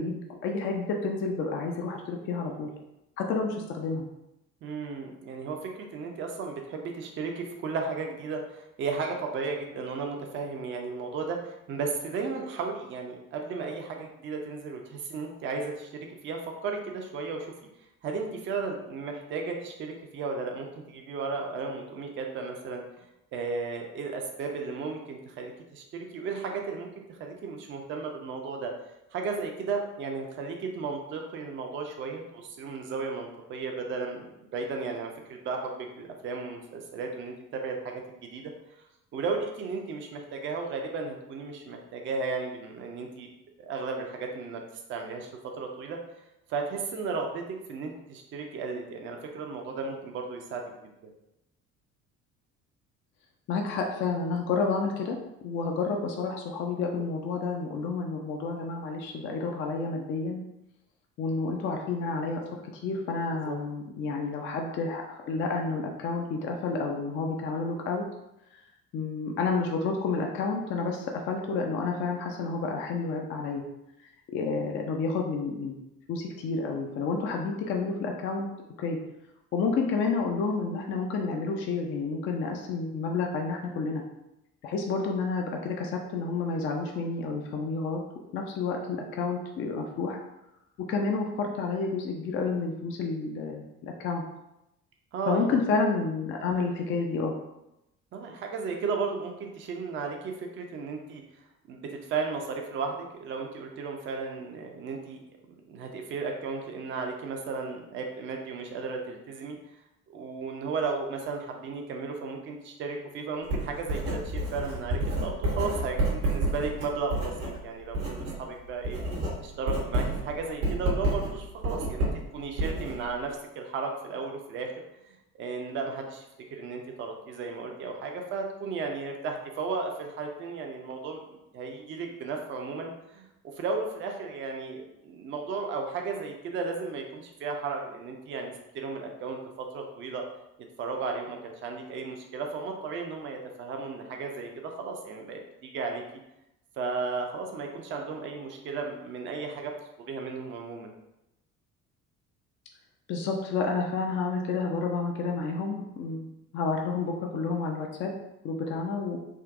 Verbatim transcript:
أي حاجة جديدة بتنزل بابقى عايزة أروح أشترك فيها على طول، حتى لو مش هاستخدمها. إمم، يعني هو فكرة إن أنتِ أصلًا بتحبي تشتركي في كل حاجة جديدة، هي حاجة طبيعية جدًا وأنا متفهم يعني الموضوع ده، بس دايمًا حاولي يعني قبل ما أي حاجة جديدة تنزل وتحسي إن أنتِ عايزة تشتركي فيها، فكري كده شوية وشوفي هل أنتِ فعلًا محتاجة تشتركي فيها والّا لأ، ممكن تجيبي ورقة وقلم وتقومي كاتبة مثلًا آآ، إيه الأسباب اللي ممكن تخلّيكِ تشتركي، وإيه الحاجات اللي ممكن تخلّيكِ مش مهتمة بالموضوع ده. حاجة زي كده يعني هتخلّيكِ تمنطقي الموضوع شوية، تبُصّي له من زاوية منطقية بدلًا بعيدًا يعني عن فكرة بقى حُبِّك للأفلام والمسلسلات وإن أنتِ تتابعي الحاجات الجديدة، ولو لقيتِ إن أنتِ مش محتاجاها وغالبًا هتكوني مش محتاجاها يعني بما إن أنتِ أغلب الحاجات ما بتستعمليهاش لفترة طويلة، فهتحسّي إن رغبتِك في إن أنتِ تشتركي قَلِّت، يعني على فكرة الموضوع ده ممكن برضه يساعدِك جدًا. معاك حق فعلًا، أنا هاجرّب أعمل كده، وهاجرّب أصارح صحابي بقى بالموضوع ده، إني أقول لهم إن الموضوع يا جماعة معلش بقى يضغط عليَّ ماديًا، وإنه أنتم عارفين إن أنا عليَّ أقساط كتير، فأنا بالضبط. آمم، يعني لو حد ح لقى إنه الaccount بيتقفل أو إن هو بيتعمل له lock out، إمم، أنا مش باطردكم من الaccount، أنا بس قفلته لإنه أنا فعلًا حاسة إن هو بقى حِمل وعبء عليَّ، آآ، لإنه بياخد من من فلوسي كتير أوي، فلو أنتم حابين تكمّلوا في الaccount أوكي، وممكن كمان أقول لهم إن إحنا ممكن نعمله share، يعني ممكن نقسّم المبلغ علينا إحنا كلنا. بحيث برضه إن أنا أبقى كده كسبت إن هُم ما يزعلوش منّي أو يفهموني غلط، وفي نفس الوقت الaccount بيبقى مفتوح، وكمان وفّرت عليّا جزء كبير أوي من الفلوس ال الaccount، آه، فممكن يعني فعلًا أعمل الحكاية دي آه. آه، حاجة زي كده برضه ممكن تشيل من عليكِ فكرة إن أنتِ بتدفعي المصاريف لوحدِك، لو أنتِ قُلتِ لهم فعلًا إن إن أنتِ هتقفلي الaccount لإن عليكِ مثلًا عبء مادي ومش قادرة تلتزمي، وإن هو لو مثلًا حابين يكمّلوا فممكن تشتركوا فيه، فممكن حاجة زي كده تشيل فعلًا من عليكِ الضغط وخلاص هيكون بالنسبة لِك مبلغ بسيط، يعني لو كل أصحابِك بقى إيه، اشتركوا معاكِ في حاجة زي كده ولو ما رضوش فخلاص يعني أنتِ تكوني شِلتِ من على نفسِك الحرج في الأول وفي الآخر. إن لأ ما حدش يفتكر إن أنتِ طردتيه زي ما قُلتِ أو حاجة، فتكوني يعني ارتحتِ، فهو في الحالتين يعني الموضوع هييجي لِك بنفع عمومًا، وفي الأول وفي الآخر يعني الموضوع أو حاجة زي كده لازم ما يكونش فيها حرج، لإن أنتِ يعني سِبتِ لهم الaccount فترة طويلة يتفرّجوا عليه وما كانش عندِك أي مشكلة، فهُم الطبيعي إن هُم يتفهّموا إن حاجة زي كده خلاص يعني بقت بتيجي عليكِ، فخلاص ما يكونش عندهم أي مشكلة من أي حاجة بتطلبيها منهم عمومًا. بالضبط، لأ أنا فعلًا هاعمل كده، هاجرّب أعمل كده معاهم، إمم، هابعت لهم بكرة كلّهم على الWhatsApp الجروب بتاعنا،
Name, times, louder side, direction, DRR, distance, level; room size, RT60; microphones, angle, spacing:
voice 1, 0.0-2.7 3.2-4.0 53.5-55.2 55.4-60.4 61.2-62.4 62.8-68.0 68.9-73.6 74.3-75.8 76.1-78.5 78.8-79.0 79.5-84.0 84.6-88.0 88.3-90.2 90.9-94.2 95.3-97.3 153.1-156.3 156.5-158.1 158.4-159.2, left 4 dB, 30° left, 2 dB, 0.4 m, -30 dB
voice 2, 4.6-17.5 18.0-22.8 23.3-28.8 29.1-34.2 34.5-38.5 39.1-43.3 43.6-44.6 44.9-46.0 46.5-50.8 63.5-63.6 95.1-95.6 98.1-101.2 101.7-105.2 105.7-109.6 110.1-119.0 119.4-124.7 125.1-126.2 126.5-140.2 140.8-146.0 146.8-149.8 150.1-150.9, right 4 dB, 30° right, 2 dB, 0.5 m, -34 dB
Writing, 113.4-118.4 118.7-123.3, right 1 dB, 75° right, 1.0 m, -30 dB
3.5 x 2.5 x 2.4 m, 0.89 s
figure-of-eight pair, 50°, 44 cm